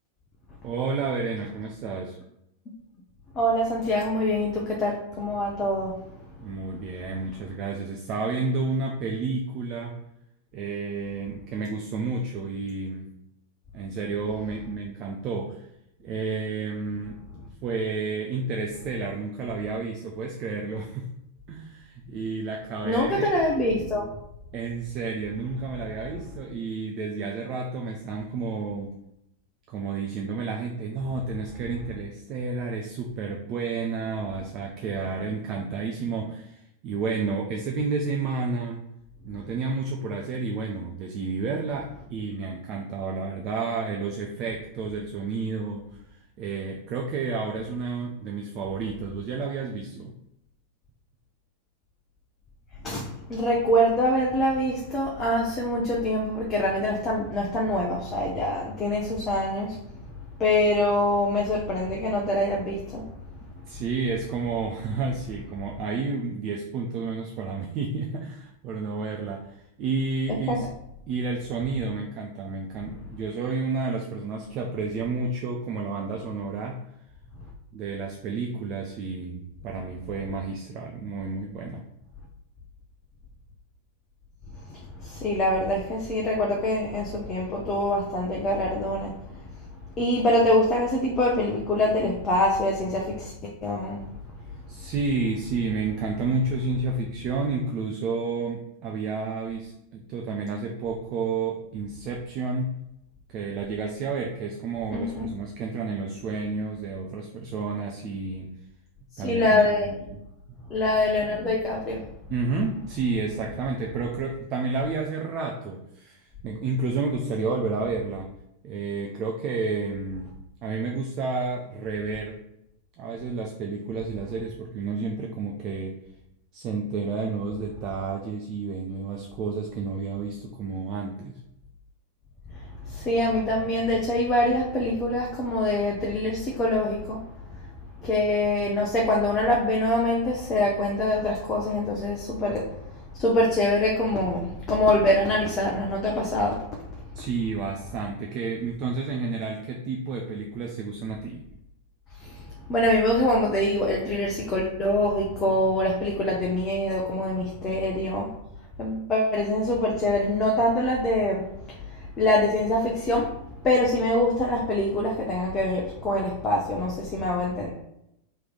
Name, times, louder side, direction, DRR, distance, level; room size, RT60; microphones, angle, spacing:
voice 1, 0.6-2.2 6.4-9.9 10.5-13.1 13.7-15.7 16.0-17.2 17.6-21.1 21.5-23.3 24.5-29.0 29.7-38.8 39.2-50.1 63.7-70.7 71.1-76.8 77.7-81.8 94.7-102.8 103.3-108.5 109.2-110.2 112.3-118.3 118.6-120.3 120.6-122.4 123.0-126.0 126.5-131.4 147.2-151.4 157.6-157.8, right 4 dB, 35° right, 0 dB, 0.5 m, -30 dB
voice 2, 3.3-5.9 22.8-24.1 52.8-59.8 60.4-63.1 70.5-70.6 84.7-89.1 90.0-93.3 93.6-94.0 104.9-105.3 109.2-109.9 110.7-112.0 132.9-137.2 138.0-142.6 143.2-146.6 152.2-152.4 152.7-158.3 158.8-161.4 161.9-163.3 163.6-167.7, left 1 dB, 25° left, -2 dB, 0.7 m, -24 dB
3.2 x 3.0 x 3.8 m, 0.80 s
figure-of-eight pair, 90°, 0 cm